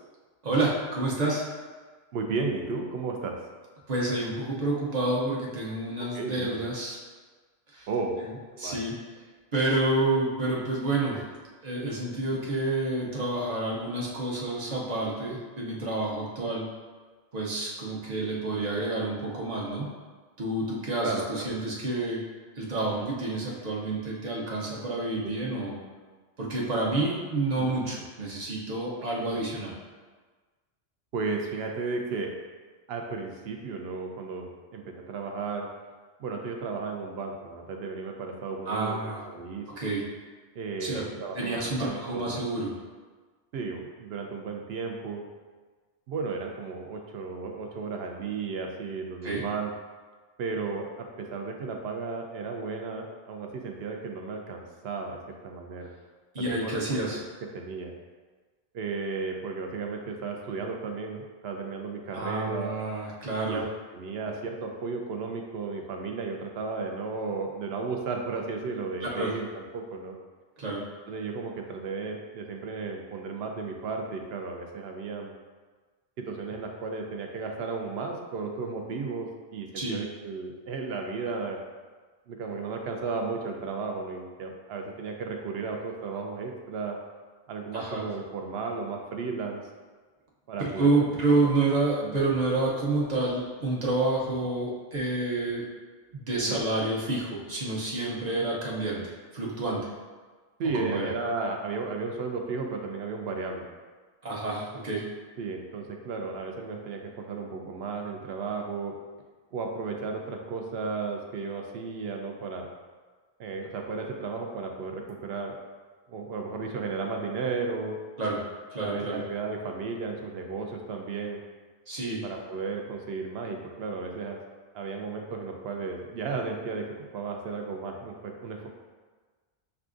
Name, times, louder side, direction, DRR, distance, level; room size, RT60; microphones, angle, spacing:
voice 1, 0.4-1.5 3.9-7.0 7.7-7.9 8.2-8.3 8.6-9.0 9.5-11.2 11.6-16.7 17.3-19.9 20.4-22.2 22.6-25.8 26.4-29.7 38.6-39.2 39.7-40.1 40.8-41.1 41.3-42.7 49.2-49.4 56.3-57.2 62.1-63.6 69.0-69.4 70.6-70.8 79.7-80.0 87.7-88.0 90.6-95.7 96.1-99.9 100.7-101.1 104.2-105.0 118.2-118.4 118.7-119.2 121.9-122.2, right 2 dB, 40° right, -4 dB, 0.8 m, -29 dB
voice 2, 2.1-3.4 6.1-6.6 7.9-8.2 8.5-8.8 15.3-15.4 16.4-16.5 18.2-18.3 21.0-21.5 22.8-23.1 25.2-25.3 27.6-27.7 31.1-32.3 32.9-35.7 36.2-39.7 40.5-42.4 43.5-45.2 46.1-49.7 50.4-55.9 56.4-57.2 57.5-57.9 58.7-62.7 63.5-63.7 63.9-70.2 71.1-75.3 76.2-81.6 82.3-87.0 87.5-89.6 90.5-90.9 91.4-91.5 92.0-92.1 96.5-96.6 100.6-103.7 105.4-108.9 109.5-112.7 113.4-115.6 116.1-118.0 118.8-121.4 122.2-124.4 124.7-128.7, right 4 dB, 70° right, 2 dB, 0.8 m, -34 dB
6.6 x 2.4 x 2.5 m, 1.4 s
omnidirectional pair, 1.1 m